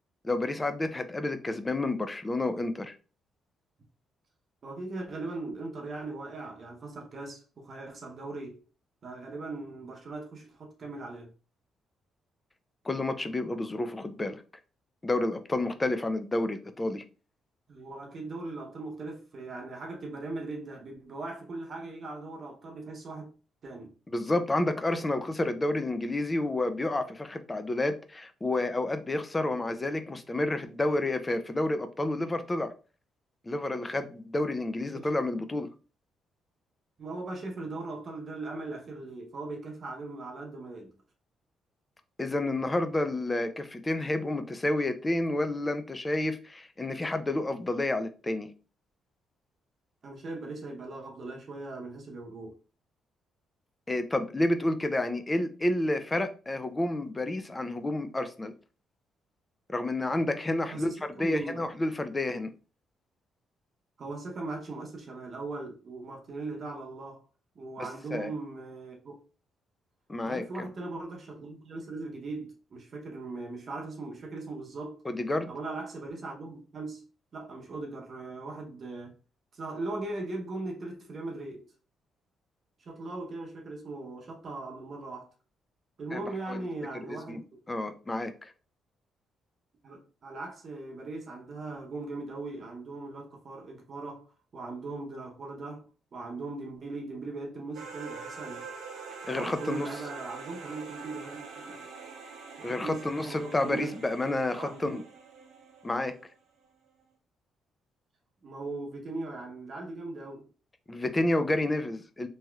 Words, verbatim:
لو باريس عدت هتقابل الكسبان من برشلونة وانتر. هو كده كده غالبا انتر يعني واقع، يعني خسر كاس وهيخسر دوري، فغالبا برشلونة تخش تحط كامل عليه. كل ماتش بيبقى بظروفه، خد بالك. دوري الأبطال مختلف عن الدوري الإيطالي. واكيد دوري الابطال مختلف، يعني حاجه بتبقى ريال مدريد ده بيبقى واقع في كل حاجه، يجي على دوري الابطال بتحس واحد تاني. بالظبط، عندك أرسنال خسر الدوري الإنجليزي وبيقع في فخ التعادلات، وأوقات بيخسر ومع ذلك مستمر في الدوري في في دوري الأبطال. وليفر طلع، الليفر اللي خد الدوري الإنجليزي طلع من البطولة. ما هو بقى شايف ان دوري الابطال ده الامل الاخير ليه، فهو بيكافح عليهم على قد ما يقدر. إذا النهاردة الكفتين هيبقوا متساويتين، ولا أنت شايف إن في حد له أفضلية على التاني؟ انا شايف باريس هيبقى لها افضليه شويه من حيث الهجوم. إيه، طب ليه بتقول كده؟ يعني إيه ال- إيه اللي فرق آه، هجوم باريس عن هجوم أرسنال، رغم إن عندك هنا بس حلول فردية هنا ساكا، وحلول فردية هنا؟ هو ساكا ما عادش مؤثر شبه الاول، ومارتينيلي ده على الله، بس آه، وعندهم آه، وكان في واحد معاك. تاني برضك شطلان كده لسه نازل جديد، مش فاكر، مش عارف اسمه، مش فاكر اسمه بالظبط. أوديجارد. او انا على عكس باريس عندهم خمسه، لا مش اوديجر، آه، واحد آه، اللي هو جاي جايب جون التالت في ريال مدريد، شطلاوي كده مش فاكر اسمه، شطة من مرة واحدة. آه، المهم بحاول يعني يعني أفتكر اسمه. واحد، أه معاك. على عكس باريس عندها هجوم جامد قوي، عندهم الواد كفار كفارة، وعندهم دراكولا ده، وعندهم ديمبيلي ديمبيلي بقيت الموسم الثاني احسن. غير خط عندهم لعيبة، النص. عندهم كمان كتير لعيبة كتير. غير وخط خط نص النص بتاع برضه باريس بأمانة خط ن- تعبان. معاك. ما هو فيتينيا، يعني العيال دي جامدة قوي. فيتينيا وجاري نيفيز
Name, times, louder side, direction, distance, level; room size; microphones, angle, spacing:
voice 1, 0.2-2.9 12.8-14.4 15.0-17.0 24.1-32.7 33.4-35.7 42.2-48.5 53.9-58.5 59.7-62.5 67.8-68.3 70.1-70.7 75.1-75.5 86.1-86.6 86.9-87.4 87.7-88.5 99.3-99.9 102.6-105.0 105.8-106.1 110.9-112.3, left 2 dB, 20° left, 0.4 m, -30 dB
voice 2, 4.6-8.6 9.0-11.3 17.7-23.3 23.6-23.9 34.8-35.1 37.0-40.9 50.0-52.6 60.7-61.7 64.0-67.2 67.5-69.2 70.3-75.0 75.5-77.1 77.3-79.1 79.5-81.7 82.8-85.3 86.0-87.4 89.8-98.6 99.3-101.8 102.6-103.9 104.5-105.0 108.4-110.5, right 3 dB, 50° right, 0.8 m, -39 dB
sound 1, 97.7-106.3, right 5 dB, 80° right, 0.7 m, -45 dB
3.1 x 2.8 x 2.3 m
cardioid pair, 90°, 0 cm